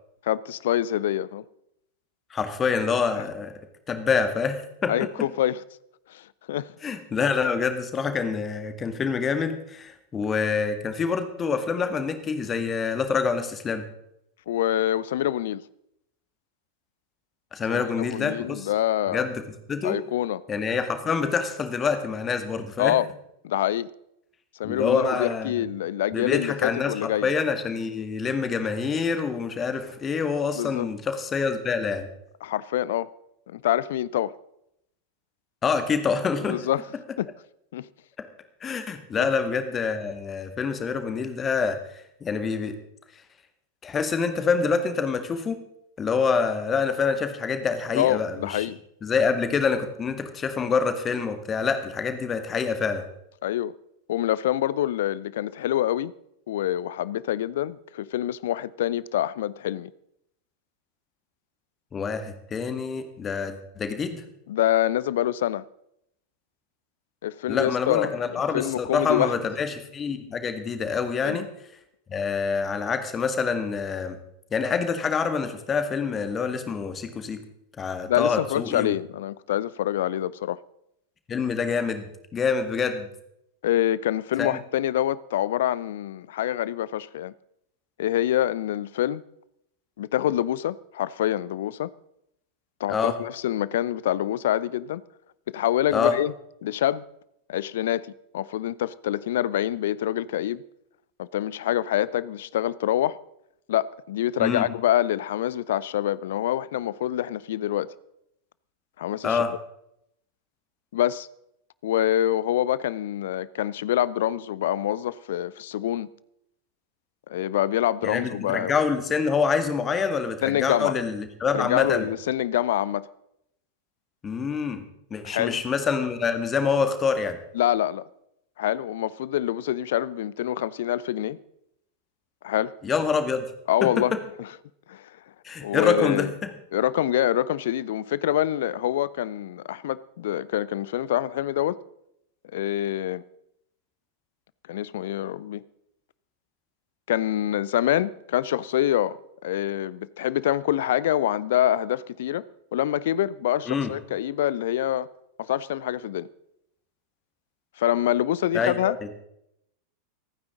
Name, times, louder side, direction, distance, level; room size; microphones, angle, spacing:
voice 1, 0.2-1.4 4.9-5.6 6.1-6.7 14.5-15.6 17.7-19.3 19.8-20.4 22.8-23.1 23.4-23.9 24.6-27.3 30.6-30.9 32.4-33.1 33.5-34.3 36.4-36.8 37.2-37.3 37.7-37.9 39.2-39.3 47.9-48.8 53.4-53.7 54.1-56.1 56.5-59.9 64.5-65.6 67.2-69.4 71.2-71.5 78.1-80.6 83.6-87.3 88.0-89.2 90.0-91.9 92.8-95.0 95.5-96.3 96.6-97.0 97.5-98.1 98.3-100.6 101.2-103.2 103.7-107.9 109.0-109.6 110.9-111.3 111.8-116.1 117.3-118.7 120.4-120.9 121.5-123.1 125.2-125.6 127.5-128.1 128.6-131.4 132.4-132.7 133.7-134.1 134.9-135.1 135.6-136.3 136.7-141.8 142.5-143.2 144.7-145.6 147.1-149.2 149.4-152.4 152.7-155.1 155.4-156.3 157.8-159.0, left 12 dB, 55° left, 0.5 m, -25 dB
voice 2, 2.3-3.5 3.9-4.9 6.8-13.9 17.5-18.7 19.1-19.4 19.7-20.0 20.5-23.0 24.6-25.5 26.1-32.1 35.6-36.6 38.6-42.8 43.8-45.6 46.0-48.7 49.0-53.0 61.9-64.2 67.5-71.5 72.1-74.2 74.5-77.4 77.8-78.9 81.3-83.1 84.4-84.6 92.9-93.2 95.9-96.1 104.4-104.6 109.2-109.5 118.0-122.1 124.2-124.8 125.1-127.4 132.8-133.5 133.8-134.2 135.4-136.5 153.7-153.9 158.5-159.0, left 5 dB, 20° left, 1.9 m, -26 dB
26.5 x 9.5 x 3.8 m
figure-of-eight pair, 90°, 0 cm